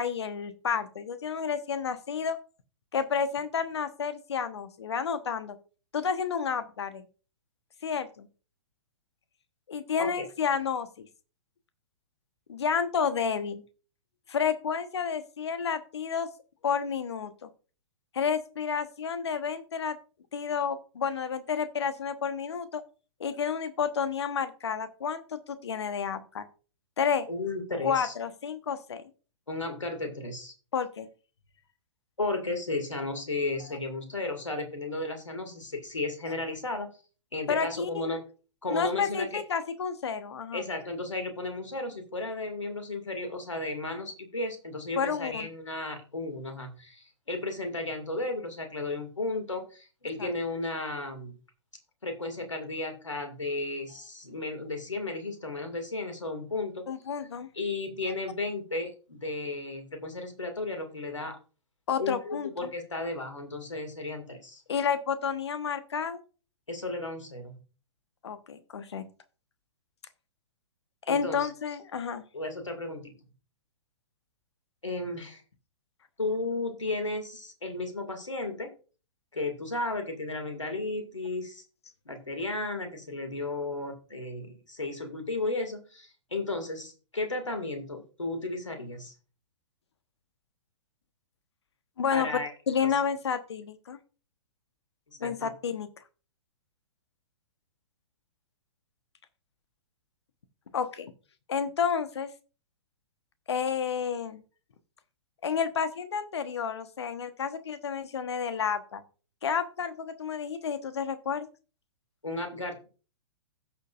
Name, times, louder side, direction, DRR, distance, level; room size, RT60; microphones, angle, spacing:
voice 1, 0.0-2.4 2.9-5.6 5.9-7.0 7.8-8.3 9.7-11.1 12.5-13.6 14.3-16.3 16.6-17.5 18.1-20.0 20.3-22.8 23.2-26.4 27.0-27.3 27.8-29.0 30.7-31.1 36.3-36.4 37.5-38.1 38.7-40.7 45.0-45.5 50.2-50.3 56.9-57.5 61.9-62.7 64.7-66.2 68.2-69.1 71.1-72.2 92.0-92.3 92.7-94.0 95.2-95.9 100.7-101.1 101.5-102.3 103.5-104.4 105.4-109.0 109.4-111.5, left 6 dB, 60° left, 12 dB, 1.2 m, -30 dB
voice 2, 27.3-28.1 29.5-30.5 32.2-36.9 37.3-38.2 38.6-39.4 40.5-51.3 52.0-56.9 57.5-61.4 62.0-64.6 66.7-67.5 71.1-71.5 72.3-73.1 74.8-75.4 76.2-78.7 79.3-81.6 82.1-89.1 92.1-92.5 95.1-95.5 112.2-112.9, left 2 dB, 80° left, 7 dB, 2.2 m, -34 dB
16.0 x 6.7 x 2.5 m, 0.37 s
figure-of-eight pair, 110°, 16 cm